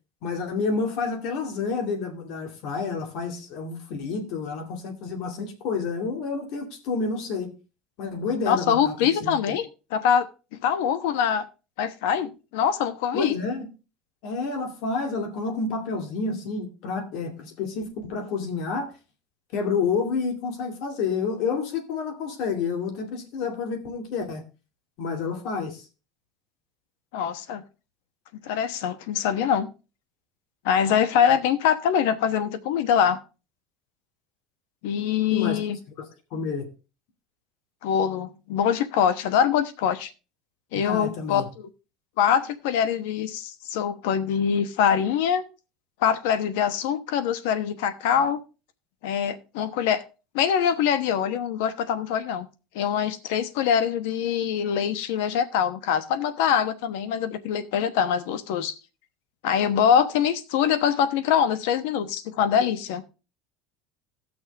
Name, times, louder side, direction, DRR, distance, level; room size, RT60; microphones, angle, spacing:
voice 1, 0.2-7.5 8.0-9.0 9.2-9.6 13.1-13.7 14.2-18.9 19.5-24.4 25.0-25.9 35.3-35.6 36.0-36.7 40.7-41.5, left 4 dB, 55° left, 5 dB, 2.3 m, -29 dB
voice 2, 8.4-10.3 10.6-11.4 11.8-13.4 27.1-27.6 28.4-29.7 30.6-33.2 34.8-35.8 37.8-40.1 40.7-41.4 42.2-45.4 46.0-48.4 49.0-50.0 50.3-52.5 52.7-58.7 59.4-63.1, left 8 dB, 75° left, 12 dB, 1.1 m, -24 dB
17.5 x 6.3 x 3.4 m, 0.31 s
cardioid pair, 165°, 0 cm